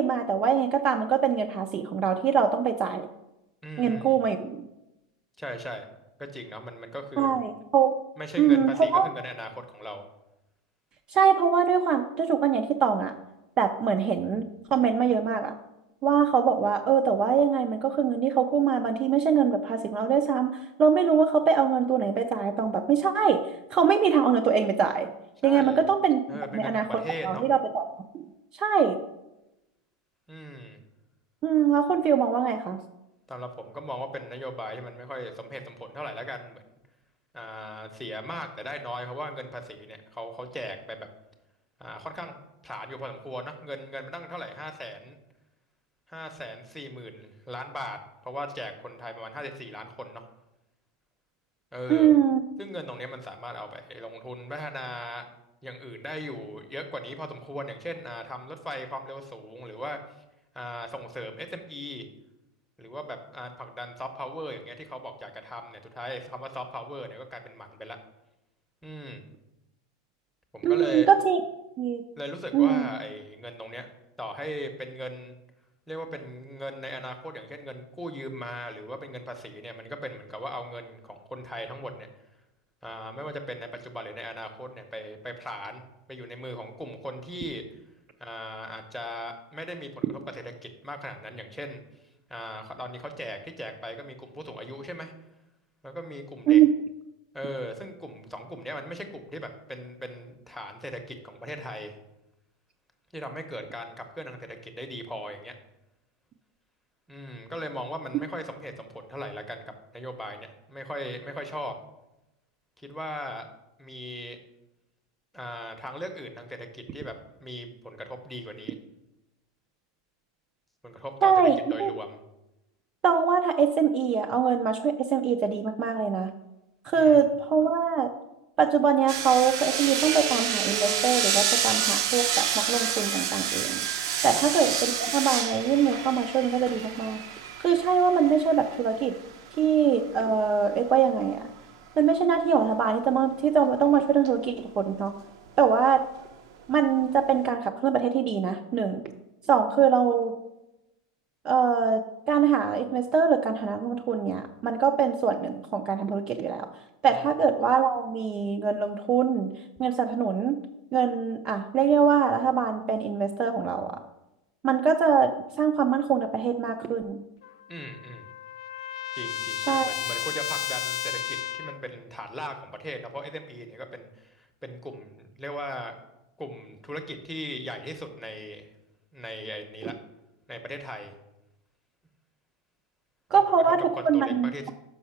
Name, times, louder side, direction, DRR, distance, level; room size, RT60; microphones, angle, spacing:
voice 1, 0.0-3.1 3.8-4.7 7.2-7.9 8.4-9.1 11.1-13.1 13.6-15.5 16.0-23.4 23.7-25.1 25.4-26.2 26.5-27.9 28.1-28.2 28.5-29.0 31.4-32.8 51.9-52.4 70.6-71.4 71.8-72.0 72.5-72.8 96.5-96.7 121.2-121.9 123.0-126.3 126.8-128.1 128.6-133.8 134.2-137.2 137.6-139.1 139.6-141.5 142.0-145.1 145.6-146.0 146.7-149.0 149.5-150.3 151.4-156.7 157.0-159.5 159.8-160.6 160.9-164.0 164.6-167.2 169.7-170.0 179.8-179.9 183.3-184.7, right 7 dB, 25° right, 5 dB, 0.4 m, -23 dB
voice 2, 3.6-4.2 5.4-5.9 6.2-7.4 8.2-10.0 25.4-25.8 26.3-27.5 30.3-30.8 33.3-36.6 37.3-41.1 41.8-42.4 42.6-45.2 46.1-50.2 51.7-52.1 52.6-55.3 55.6-60.0 60.5-62.1 62.8-68.0 68.8-69.2 70.5-71.1 72.2-73.9 74.2-75.3 75.9-82.1 82.8-85.8 86.1-87.6 88.2-91.8 92.3-95.1 95.8-96.6 97.3-102.0 103.1-105.6 107.1-111.7 112.8-113.5 113.8-114.4 115.3-118.7 120.8-121.3 121.7-122.2 126.9-127.2 134.2-134.4 157.1-157.2 167.7-168.3 169.1-175.9 176.4-178.7 179.1-180.0 180.5-181.2 183.3-183.4 184.0-184.7, equal, 5° left, 4 dB, 0.8 m, -38 dB
sound 1, 129.1-140.5 143.8-144.3 145.5-145.6, right 10 dB, 70° right, 0.7 m, -29 dB
Trumpet, 167.4-171.8, left 12 dB, 80° left, 0.4 m, -33 dB
5.6 x 5.5 x 5.7 m, 0.91 s
supercardioid pair, 150°, 3 cm